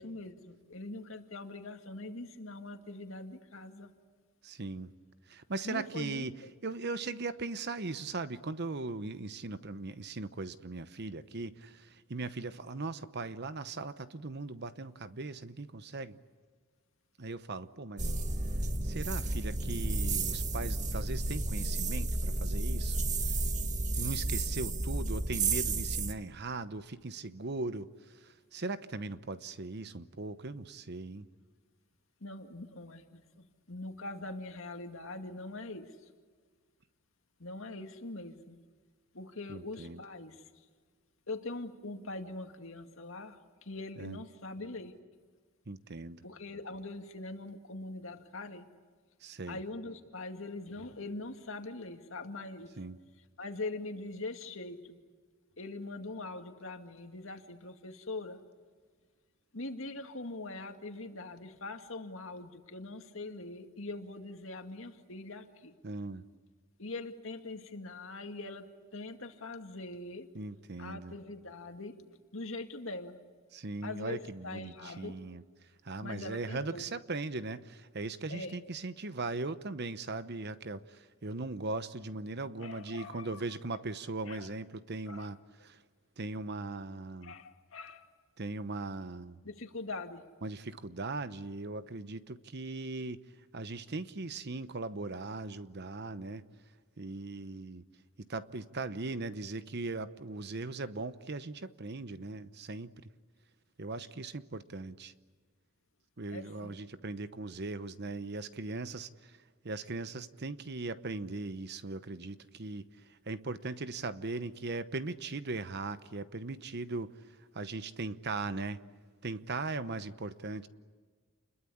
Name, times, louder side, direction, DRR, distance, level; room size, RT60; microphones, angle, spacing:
voice 1, 0.0-3.9 5.6-6.5 32.2-36.0 37.4-38.6 39.1-40.7 41.3-44.9 46.2-48.7 49.5-52.7 53.4-55.0 55.6-58.4 59.5-65.7 66.8-70.3 70.8-72.0 72.3-73.2 73.8-75.2 76.0-76.9 78.3-78.5 82.6-83.4 84.3-84.5 85.1-85.3 87.2-88.1 89.4-90.2 106.3-106.8, left 2 dB, 65° left, 5 dB, 2.2 m, -42 dB
voice 2, 4.4-4.9 5.3-6.3 6.6-16.2 17.2-18.1 18.8-23.0 23.9-31.3 39.5-40.0 44.0-44.2 45.7-46.2 49.2-49.6 52.8-53.0 65.8-66.2 70.3-71.1 73.5-75.4 75.8-85.8 86.2-87.3 88.4-89.4 90.4-93.2 93.5-96.5 97.0-97.8 98.2-103.1 103.8-105.1 106.2-109.4 109.6-117.1 117.5-118.8 119.2-120.7, right 3 dB, 50° right, 13 dB, 0.9 m, -39 dB
sound 1, 18.0-26.1, right 2 dB, 35° right, 1.5 m, -32 dB
29.0 x 22.0 x 8.5 m, 1.5 s
head